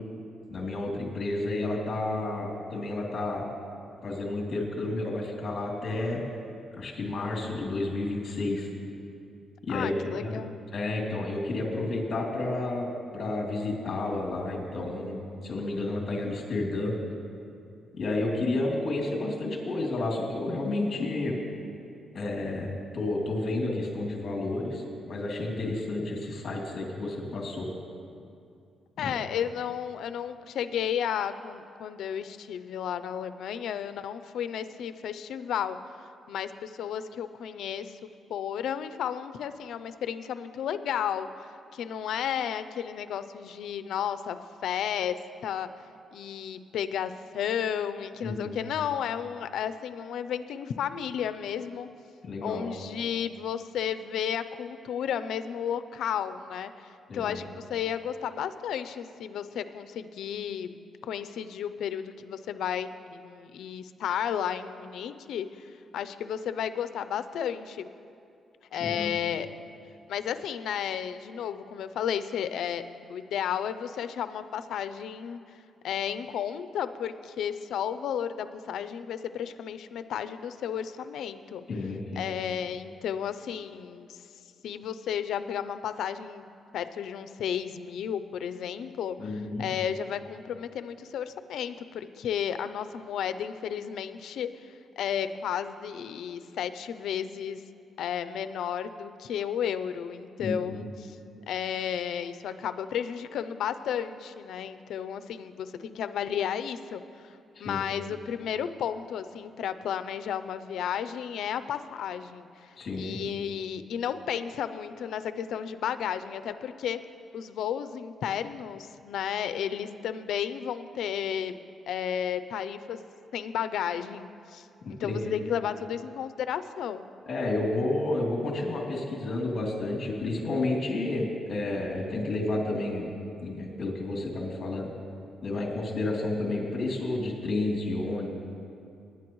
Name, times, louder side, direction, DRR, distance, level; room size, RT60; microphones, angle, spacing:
voice 1, 0.5-3.4 4.0-6.2 6.8-8.7 9.6-10.4 10.7-12.9 13.1-16.9 17.9-21.4 22.1-27.7 29.0-29.1 48.2-48.6 52.2-52.7 57.1-57.4 68.8-69.2 81.7-82.2 89.2-89.6 100.4-100.9 107.5-107.8 112.8-113.2 124.8-125.3 127.3-133.1 133.4-134.9 135.4-138.3, left 2 dB, 50° left, -3 dB, 2.9 m, -31 dB
voice 2, 9.7-10.5 29.0-35.8 36.3-38.0 38.3-41.3 41.7-45.2 45.4-45.7 46.1-51.9 52.4-60.8 61.0-65.7 65.9-67.9 68.7-69.5 70.1-72.8 73.1-75.4 75.8-81.6 82.2-84.2 84.6-86.5 86.7-97.6 98.0-101.2 101.5-107.3 107.6-117.0 117.3-121.6 121.9-123.0 123.3-127.1, left 9 dB, 80° left, 11 dB, 0.5 m, -33 dB
19.5 x 10.5 x 3.1 m, 2.5 s
cardioid pair, 115°, 0 cm